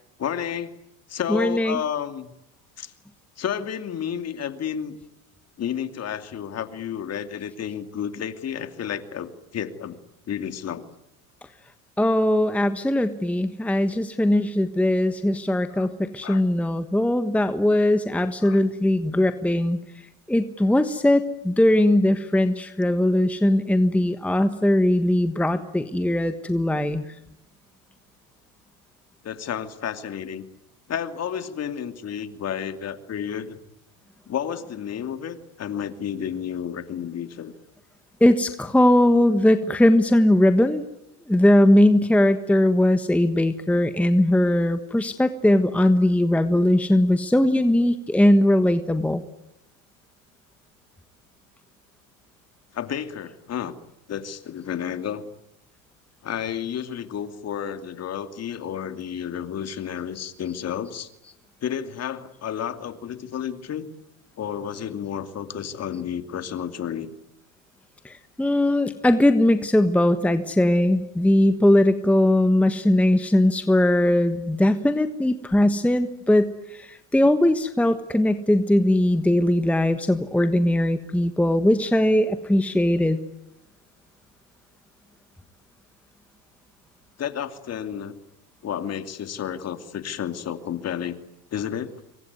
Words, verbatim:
Morning. So, Morning. um, so I've been meaning, I've been meaning to ask you, have you read anything good lately? I feel like I've hit a reading slump. Oh, absolutely. I just finished this historical fiction novel that was absolutely gripping. It was set during the French Revolution, and the author really brought the era to life. That sounds fascinating. I've always been intrigued by that period. What was the name of it? I might need a new recommendation. It's called The Crimson Ribbon. The main character was a baker, and her perspective on the revolution was so unique and relatable. A baker. Huh. That's a different angle. I usually go for the royalty or the revolutionaries themselves. Did it have a lot of political intrigue, or was it more focused on the personal journey? Mm, a good mix of both, I'd say. The political machinations were definitely present, but they always felt connected to the daily lives of ordinary people, which I appreciated. That often what makes historical fiction so compelling, isn't it?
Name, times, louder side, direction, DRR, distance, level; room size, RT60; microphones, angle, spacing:
voice 1, 0.2-0.7 1.1-2.3 2.8-2.9 3.4-5.0 5.6-10.0 10.3-10.8 15.7-15.9 16.2-16.4 18.4-18.6 29.2-30.5 30.9-33.6 34.3-37.5 52.7-53.7 54.1-55.3 56.2-61.1 61.6-63.9 64.4-67.1 87.2-88.1 88.6-91.2 91.5-91.9, left 9 dB, 35° left, 9 dB, 2.6 m, -31 dB
voice 2, 1.3-1.8 12.0-19.8 20.3-27.0 38.2-40.8 41.3-49.2 68.0-83.2, left 1 dB, 5° left, 9 dB, 1.3 m, -20 dB
26.5 x 23.5 x 9.6 m, 0.86 s
supercardioid pair, 125°, 44 cm